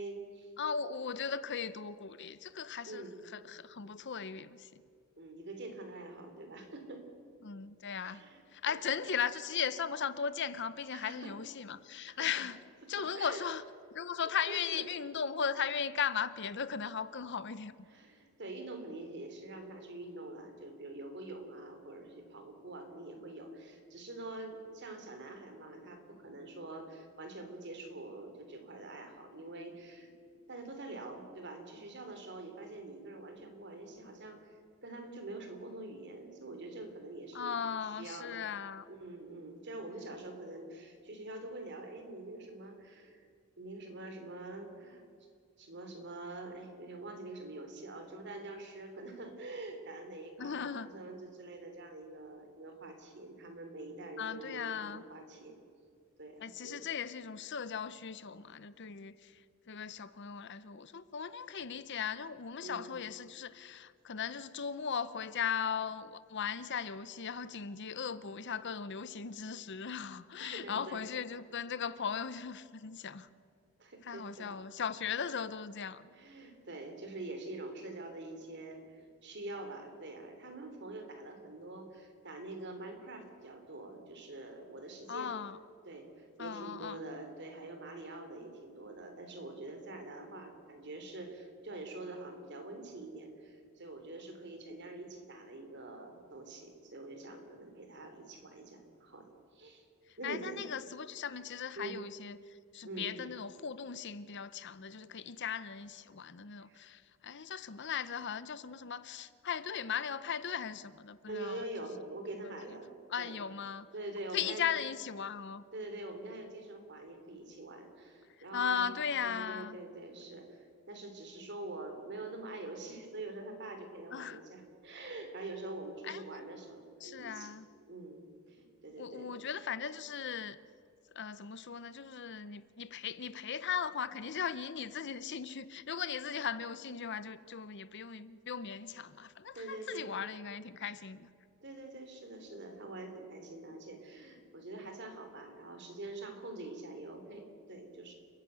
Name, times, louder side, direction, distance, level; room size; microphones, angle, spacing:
voice 1, 0.0-0.5 2.9-3.1 5.2-7.0 8.0-8.8 10.9-11.4 12.2-12.3 13.0-13.4 14.5-14.8 17.9-30.1 30.5-37.5 37.8-38.5 38.9-43.3 43.6-45.0 45.6-55.6 56.2-56.9 62.6-62.9 70.4-71.0 73.8-74.5 76.1-85.3 85.8-99.3 99.5-99.9 100.2-100.6 101.7-102.0 102.8-103.1 106.6-106.9 111.3-112.9 113.2-113.3 113.9-114.7 115.7-118.9 119.2-120.6 120.9-129.3 139.5-140.1 141.6-148.1, right 2 dB, 55° right, 3.2 m, -45 dB
voice 2, 0.6-3.1 3.3-4.7 7.4-8.2 8.5-12.6 12.9-13.6 13.9-17.7 37.3-38.9 50.4-50.9 54.2-55.0 56.4-59.3 59.7-73.3 74.0-76.1 85.1-85.6 86.4-87.0 100.2-102.4 102.7-111.6 113.1-113.9 114.3-115.6 118.5-119.8 124.1-124.4 126.1-126.2 127.0-127.6 129.0-130.6 131.1-141.3, left 7 dB, 55° left, 0.7 m, -37 dB
30.0 x 10.5 x 8.1 m
head